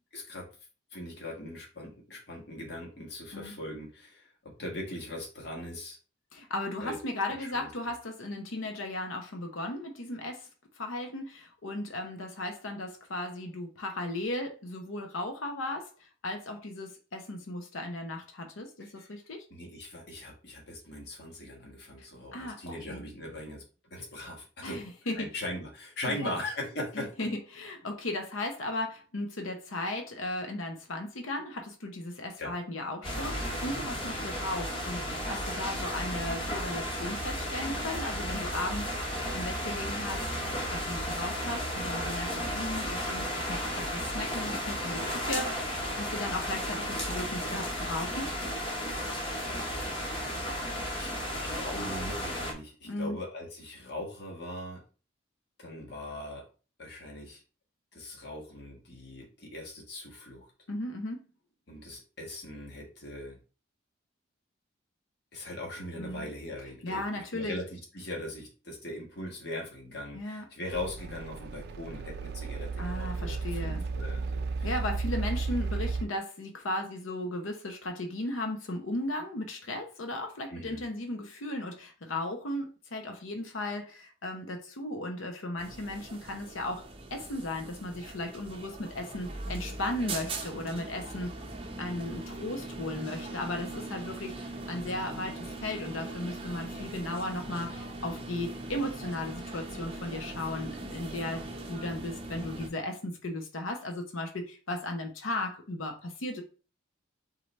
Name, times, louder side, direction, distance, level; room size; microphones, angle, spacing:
voice 1, 0.1-0.5 0.9-6.0 6.8-7.0 7.4-7.7 18.8-19.1 19.5-23.6 23.9-27.3 32.4-32.5 50.9-51.1 51.4-54.8 55.6-56.5 56.8-57.4 57.9-60.5 61.7-63.4 65.3-74.7 75.8-75.9 80.5-80.8, left 1 dB, 55° left, 1.4 m, -40 dB
voice 2, 6.3-10.5 10.8-19.5 22.0-22.1 22.3-23.0 24.6-25.3 26.1-26.4 27.0-40.3 40.7-48.3 52.8-53.2 60.7-61.2 66.0-66.3 66.8-67.6 70.1-70.5 72.8-73.8 74.6-91.3 91.8-106.4, left 1 dB, 85° left, 0.8 m, -36 dB
sound 1, 33.0-52.5, equal, 25° left, 1.0 m, -34 dB
sound 2, 70.7-76.0, right 4 dB, 55° right, 0.4 m, -33 dB
sound 3, 85.6-102.7, right 2 dB, 30° right, 0.8 m, -41 dB
3.7 x 3.3 x 4.1 m
head